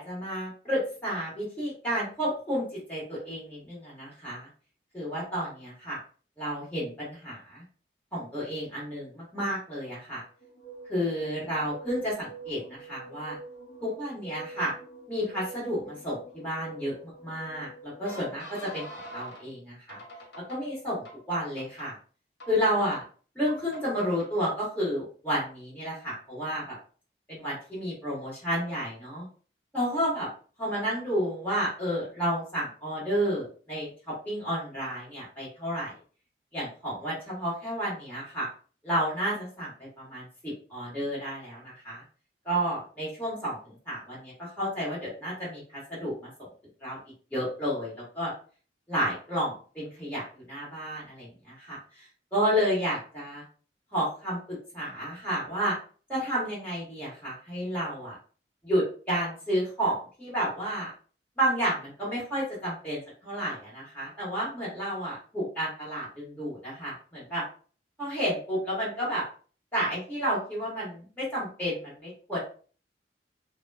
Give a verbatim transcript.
จะมาปรึกษาวิธีการควบคุมจิตใจตัวเองนิดนึงอะนะคะคือว่าตอนเนี้ยค่ะเราเห็นปัญหาของตัวเองอันหนึงมากๆเลยอะค่ะคือเราเพิ่งจะสังเกตนะคะว่าทุกวันเนี้ยค่ะมีพัสดุมาส่งที่บ้านเยอะมากๆแล้วก็ส่วนมากก็จะเป็นของเราเองอะค่ะแล้วก็มีส่งทุกวันเลยค่ะคือเราอะเรื่องเพิ่งจะมารู้ตัวก็คือวันนี้เนี่ยแหละค่ะเพราะว่าแบบเป็นวันที่มีโปรโมชันใหญ่เนาะ เราก็แบบพอมานั่งดูว่าเออเราสั่งออร์เดอร์ในช็อปปิงออนไลน์เนี่ยไปเท่าไรอย่างของวันเฉพาะแค่วันเนี้ยค่ะเราน่าจะสั่งไปประมาณสิบออร์เดอร์ได้แล้วนะคะก็ในช่วงสองถึงสามวันเนี้ยก็เข้าใจว่าเดี๋ยวน่าจะมีพัสดุมาส่งถึงเราอีกเยอะเลยแล้วก็หลายกล่องเป็นขยะอยู่หน้าบ้านอะไรอย่างเงี้ยค่ะก็เลยอยากจะขอคำปรึกษาค่ะว่าจะทำยังไงดีอะค่ะให้เราอะ หยุดการซื้อของที่แบบว่าบางอย่างมันก็ไม่ค่อยจะจำเป็นสักเท่าไรอะนะคะแต่ว่าเหมือนเราอะถูกการตลาดดึงดูดอะค่ะเหมือนแบบพอเห็นปุ๊บแล้วมันก็แบบจากไอ้ที่เราคิดว่ามันไม่จำเป็นมันไม่ควร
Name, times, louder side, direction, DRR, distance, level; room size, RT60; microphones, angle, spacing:
voice 1, 0.0-4.5 4.9-6.0 6.4-7.6 8.1-10.2 10.9-13.4 13.8-14.7 15.1-18.8 19.1-20.0 20.5-22.0 22.5-23.0 23.3-26.7 27.3-29.3 29.7-30.3 30.6-35.9 36.5-38.5 38.8-39.7 40.0-42.0 42.4-46.5 46.8-47.0 47.3-48.3 48.9-53.4 53.9-55.8 56.1-58.2 58.6-60.9 61.4-67.4 68.0-69.2 69.7-72.4, equal, 10° left, -8 dB, 1.2 m, -31 dB
sound 1, 10.4-19.4 19.9-20.6 21.0-21.9 22.4-23.0 23.5-24.3, right 2 dB, 75° left, 0.8 m, -45 dB
3.6 x 2.1 x 2.3 m, 0.40 s
head